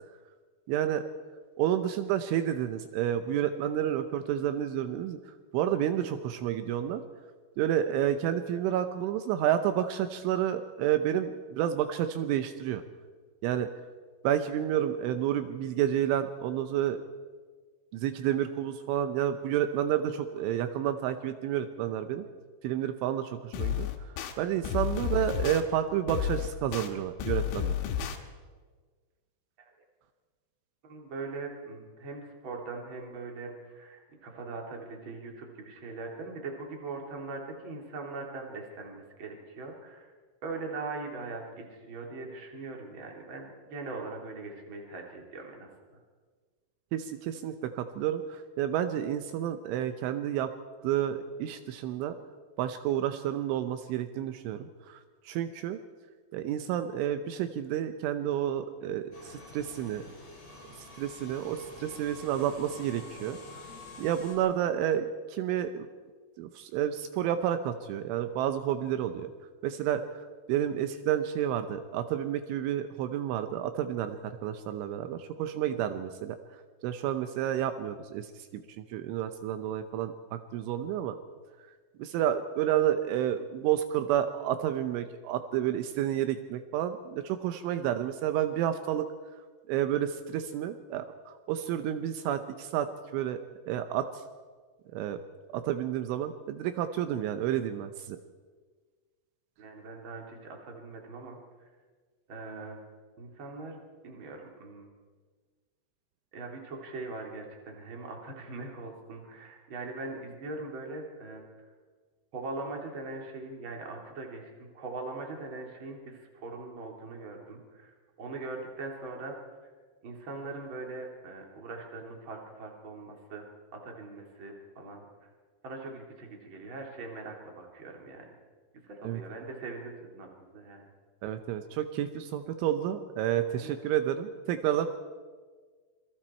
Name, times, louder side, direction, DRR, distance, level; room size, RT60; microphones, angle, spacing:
voice 1, 0.7-1.0 1.6-5.2 5.5-7.0 7.6-12.8 13.4-13.7 14.2-17.0 17.9-22.3 22.6-23.9 24.4-27.8 46.9-50.5 50.8-52.2 52.6-55.0 55.3-55.8 56.3-60.1 60.8-63.4 64.0-65.9 66.4-69.3 69.6-70.0 70.5-76.4 76.8-81.2 82.0-89.1 89.7-92.9 93.1-93.4 93.7-94.2 94.9-95.2 95.5-98.2 129.0-129.2 131.2-134.9, right 10 dB, 80° right, 9 dB, 3.2 m, -30 dB
sound 1, 23.5-24.3 24.6-25.6 26.1-26.9 27.2-28.2, left 10 dB, 85° left, 3.9 m, -31 dB
voice 2, 30.8-40.1 40.4-45.7 99.6-101.4 102.3-102.8 103.2-103.8 104.0-104.9 106.3-111.4 112.3-117.9 118.2-119.4 119.6-119.7 120.0-123.4 123.7-125.3 125.6-128.3 128.8-130.3 130.5-130.9 133.5-133.7, right 3 dB, 30° right, 1 dB, 2.8 m, -41 dB
sound 2, 59.1-64.4, left 3 dB, 55° left, 9.2 m, -48 dB
27.0 x 22.5 x 4.4 m, 1.5 s
omnidirectional pair, 5.7 m